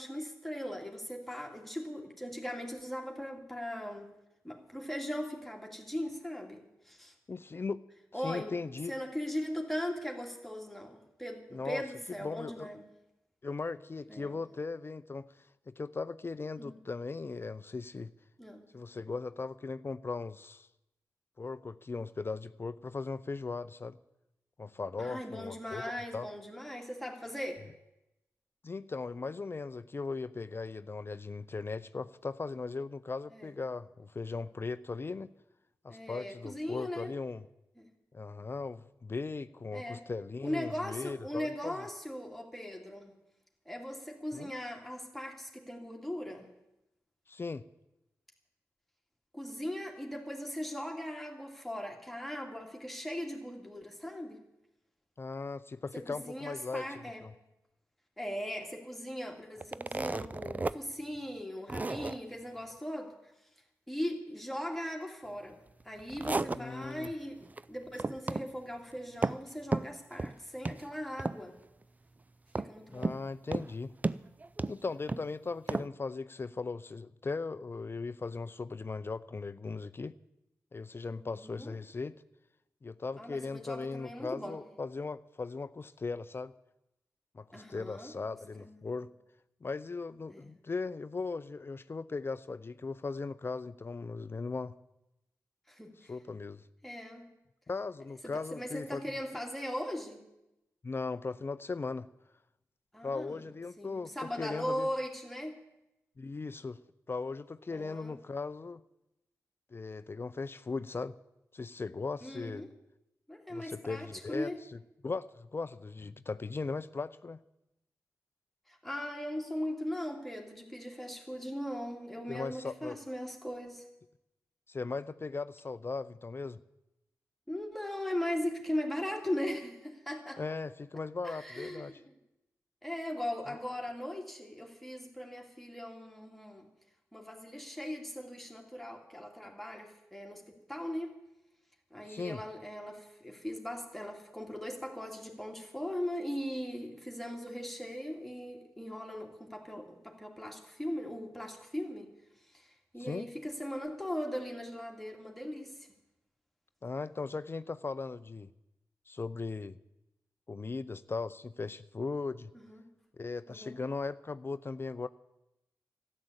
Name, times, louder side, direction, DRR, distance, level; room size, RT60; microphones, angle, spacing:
voice 1, 0.0-4.1 4.4-7.1 8.1-8.6 8.9-12.8 14.1-14.4 16.6-16.8 18.4-18.6 25.0-27.6 33.3-33.5 35.9-37.2 37.8-37.9 39.7-40.0 40.4-43.1 43.7-46.5 49.3-54.4 55.9-57.2 58.2-63.1 63.9-65.6 65.8-71.6 72.6-73.2 81.2-81.7 83.2-84.6 87.5-88.1 88.6-88.9 90.3-90.5 95.7-96.1 96.8-97.3 98.2-100.3 102.9-103.5 103.8-105.6 107.7-108.2 112.2-112.7 113.3-114.6 118.7-123.8 127.5-130.4 131.2-132.0 132.8-136.7 137.1-140.4 140.7-141.2 141.9-152.1 152.5-155.9 162.5-162.9 163.5-163.8, equal, 5° left, 0 dB, 2.6 m, -39 dB
voice 2, 7.3-7.9 8.2-8.9 11.5-11.8 12.2-12.7 13.4-15.3 15.7-18.1 18.7-20.7 21.4-24.0 24.6-26.3 28.6-35.3 35.8-37.4 38.1-41.9 44.3-44.5 47.3-47.6 55.2-56.8 57.2-57.3 66.5-67.1 72.9-73.9 74.7-80.1 80.7-82.2 82.8-86.5 87.3-89.1 89.6-94.7 96.0-96.6 97.7-99.0 100.8-102.1 103.0-104.9 106.2-106.8 107.1-108.8 109.7-111.2 111.5-112.7 113.5-114.5 115.0-117.4 122.3-123.0 124.7-126.6 130.4-132.0 133.5-133.6 142.1-142.4 153.0-153.3 156.8-158.5 159.1-159.8 160.5-162.5 163.2-165.1, left 4 dB, 40° left, 13 dB, 0.6 m, -38 dB
sound 1, 59.6-60.8 61.2-61.3 61.7-62.2 65.8-67.1 67.4-67.6 67.9-68.5 68.8-69.4 69.7-70.4 70.7-70.8 71.2-71.7 72.6-73.2 73.5-73.7 74.0-75.3 75.7-75.9, right 3 dB, 25° right, 0.4 m, -33 dB
13.0 x 11.0 x 8.1 m, 0.90 s
cardioid pair, 55°, 6 cm